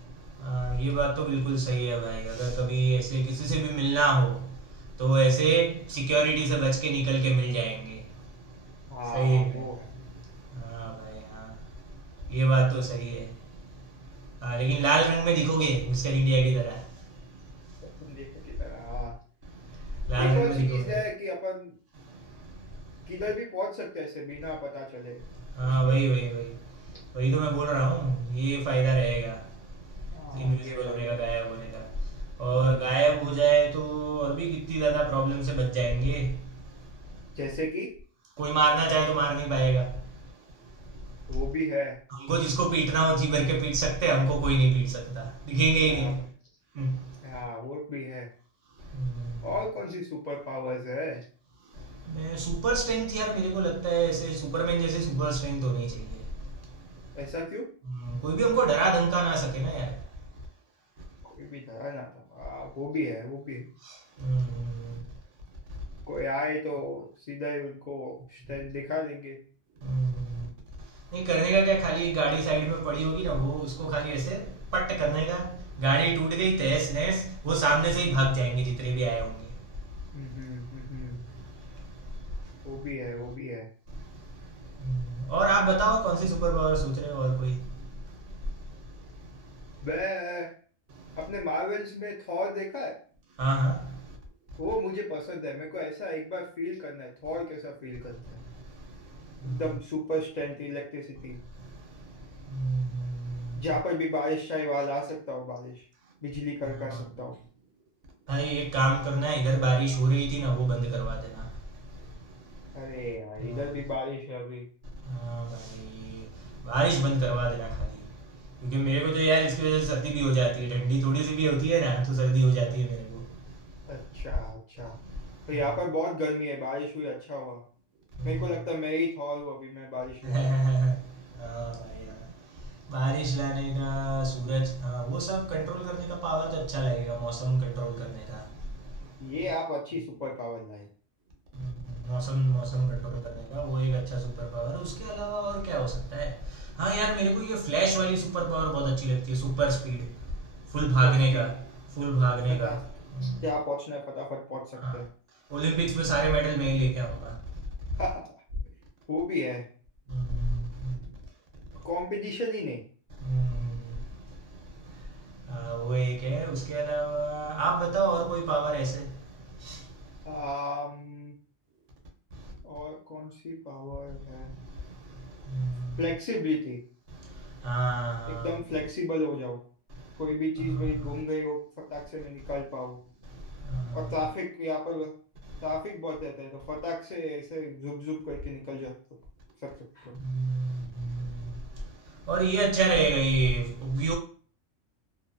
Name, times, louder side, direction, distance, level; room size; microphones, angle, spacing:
voice 1, 0.4-4.4 5.0-8.0 9.1-9.6 10.7-11.1 12.3-13.2 14.4-16.8 20.1-21.0 25.6-26.5 27.1-29.4 30.3-31.8 32.4-36.3 38.4-39.9 42.3-46.2 46.8-46.9 49.0-49.1 52.1-55.9 58.2-59.8 64.2-64.6 69.8-70.1 71.1-74.4 74.7-75.5 75.8-79.3 84.9-85.0 85.3-87.5 93.4-93.7 102.6-102.8 108.3-111.2 115.2-115.4 116.0-116.2 116.7-117.7 118.6-123.2 128.2-128.3 130.3-130.9 131.4-131.7 132.9-138.4 142.1-142.9 143.5-146.3 146.8-150.0 150.7-151.5 152.0-152.8 153.2-153.3 154.8-154.9 155.5-157.1 160.1-160.6 160.8-160.9 163.2-163.7 165.5-169.0 175.5-175.7 177.6-178.5 180.6-180.9 183.7-183.8 190.2-190.7 192.3-194.2, right 3 dB, 80° right, 1.1 m, -26 dB
voice 2, 8.9-9.9 18.0-19.2 20.2-21.8 23.1-25.2 25.6-26.0 30.1-31.2 32.5-32.9 37.3-37.9 41.3-42.0 45.8-46.1 47.2-48.3 49.4-51.2 57.1-57.7 61.3-63.7 66.1-69.4 80.1-81.2 82.6-83.7 89.8-90.5 91.2-93.0 94.6-98.4 99.4-101.4 103.5-105.8 106.2-107.4 112.7-114.7 123.9-124.9 125.5-127.6 128.2-130.5 138.5-138.6 139.2-140.9 150.8-151.5 152.6-152.8 153.2-155.1 158.0-158.3 159.1-159.7 161.8-162.8 165.5-165.8 170.2-171.4 172.6-174.5 176.0-176.8 178.3-179.6 180.2-183.0 183.9-185.1 185.6-188.9 189.6-190.1, left 1 dB, 50° left, 0.5 m, -33 dB
2.7 x 2.4 x 2.2 m
omnidirectional pair, 1.2 m